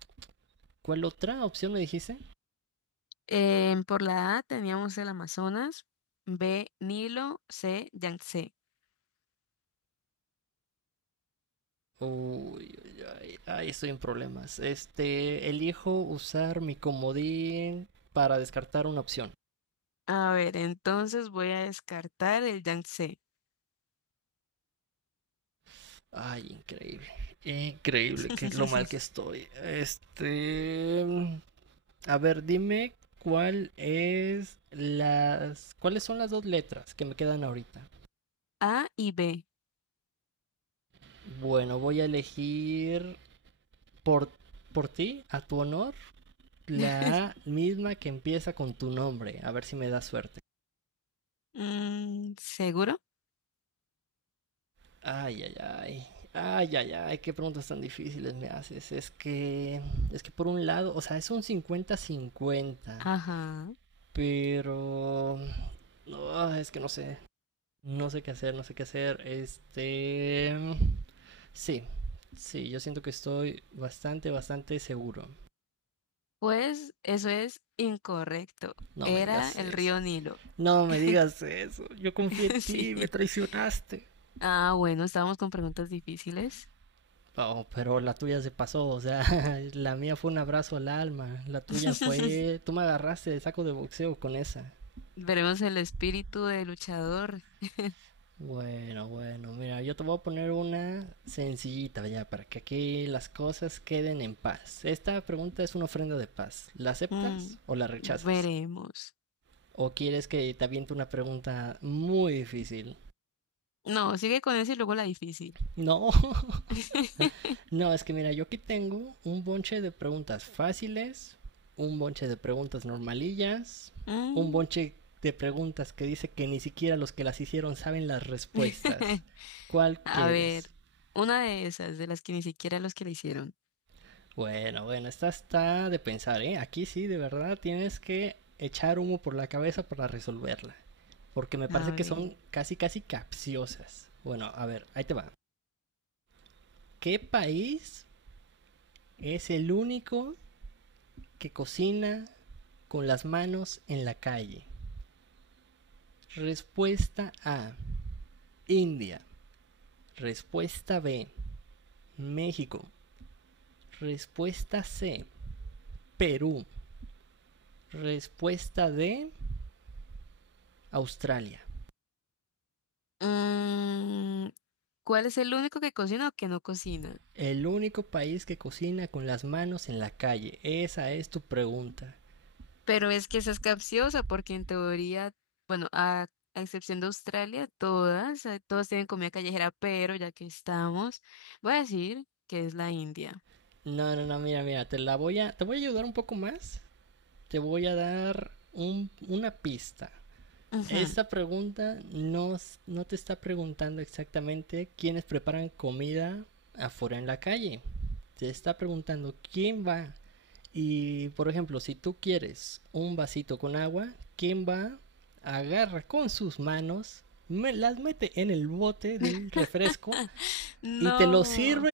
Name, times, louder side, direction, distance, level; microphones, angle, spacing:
voice 1, 0.8-2.2 12.0-17.9 18.1-19.3 25.7-31.4 32.0-32.9 33.2-37.9 41.0-43.2 44.1-44.4 44.7-46.1 46.7-50.3 55.0-63.1 64.1-65.7 66.1-67.3 67.8-72.0 72.3-75.4 79.0-79.8 80.6-84.0 87.3-94.7 98.4-108.3 109.8-113.0 115.8-116.8 117.2-117.3 117.7-121.3 121.8-123.9 124.3-124.9 125.2-129.0 129.7-130.5 134.0-140.8 141.4-145.3 147.0-148.0 149.2-150.4 151.2-152.3 152.9-154.6 156.3-158.0 158.7-159.2 160.2-161.3 162.2-162.9 163.9-165.3 166.2-166.6 167.9-169.5 170.9-171.6 177.4-182.1 193.9-196.8 197.5-200.1 200.9-206.4 206.7-207.9 208.4-210.1 210.7-215.0 215.4-217.2 217.5-220.2 221.0-221.9, right 5 dB, 50° right, 0.5 m, -32 dB
voice 2, 3.3-5.8 6.3-8.5 20.1-23.1 28.3-28.9 38.6-39.4 46.7-47.1 51.5-53.0 63.0-63.8 76.4-78.7 79.0-80.4 80.9-81.2 82.3-83.1 84.4-86.6 91.7-92.4 95.2-97.9 107.1-107.6 108.0-109.1 113.9-115.5 116.7-117.6 124.1-124.6 128.5-129.7 130.1-130.6 131.2-133.5 141.7-142.1 173.2-174.5 175.1-177.2 182.9-185.3 185.7-186.3 186.6-192.2 192.5-193.4 200.7-201.1 219.2-221.8, left 7 dB, 65° left, 0.4 m, -31 dB
head